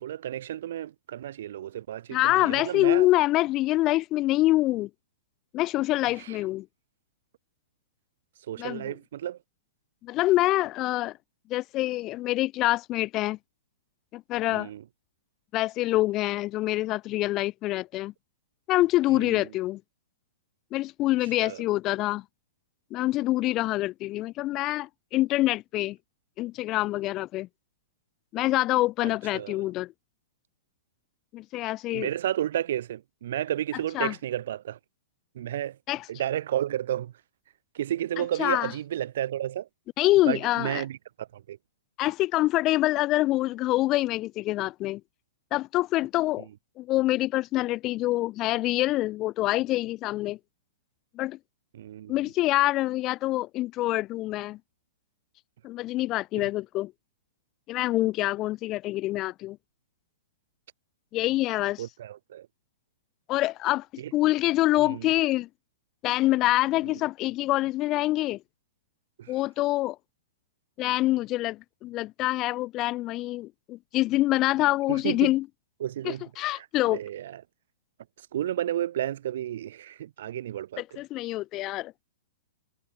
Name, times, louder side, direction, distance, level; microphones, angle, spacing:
voice 1, 0.0-3.1 8.5-9.4 14.5-14.8 19.1-19.4 21.4-21.6 29.0-29.7 31.9-34.8 35.4-35.8 36.1-37.1 37.7-39.7 40.3-41.6 51.7-52.1 61.8-62.5 64.0-64.1 64.8-65.1 69.2-69.3 75.0-75.3 75.8-76.2 76.6-76.7 76.9-77.4 78.3-80.8, right 11 dB, 55° right, 4.3 m, -32 dB
voice 2, 2.1-4.9 5.5-6.7 8.6-9.0 10.0-11.2 11.5-13.4 14.1-14.7 15.5-18.1 18.7-19.8 20.7-22.2 22.9-26.0 26.4-27.5 28.3-29.9 31.3-32.1 33.9-34.1 35.9-36.1 38.2-38.7 40.0-40.8 42.0-45.0 45.5-46.5 46.8-50.4 51.1-51.4 52.1-54.6 55.6-56.9 57.7-59.6 61.1-61.9 63.3-65.5 66.0-68.4 69.3-70.0 70.8-75.5 76.0-77.0 80.8-81.9, left 17 dB, 30° left, 4.8 m, -26 dB
figure-of-eight pair, 105°, 0 cm